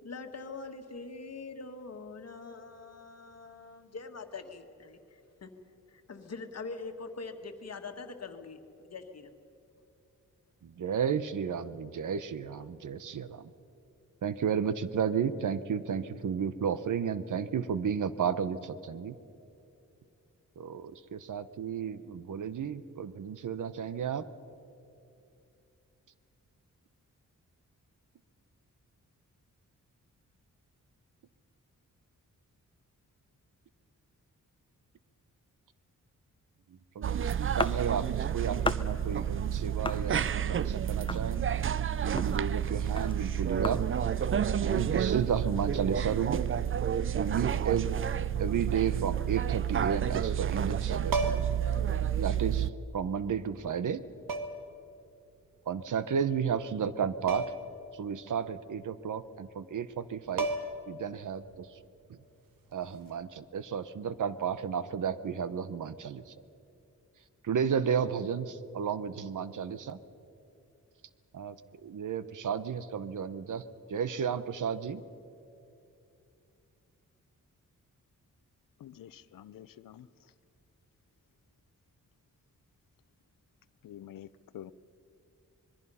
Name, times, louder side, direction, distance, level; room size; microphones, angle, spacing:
voice 1, 0.0-5.5 5.9-9.3, left 4 dB, 50° left, 1.6 m, -43 dB
voice 2, 10.6-13.5 14.2-19.2 20.6-24.3 36.9-41.4 42.0-43.9 44.6-46.4 47.1-47.9 48.4-51.5 52.2-54.0 55.7-57.5 57.9-60.5 60.9-61.8 62.1-62.2 62.7-66.3 67.4-70.0 71.3-71.6 71.8-73.6 73.9-75.0, right 7 dB, 65° right, 0.9 m, -33 dB
sound 1, 37.0-52.7, right 9 dB, 40° right, 0.5 m, -30 dB
Green Bean, 37.6-38.2 38.6-39.2 39.8-40.6 41.1-41.8 42.1-44.1, left 3 dB, 15° left, 0.6 m, -36 dB
sound 2, 51.1-51.7 53.0-53.1 54.3-54.7 57.3-57.7 58.0-58.1 60.0-60.1 60.4-61.0 62.9-63.1, right 3 dB, 90° right, 1.5 m, -33 dB
voice 3, 78.8-80.1 83.8-84.3 84.5-84.7, left 11 dB, 85° left, 0.6 m, -47 dB
26.0 x 21.0 x 5.6 m
wide cardioid pair, 115°, 33 cm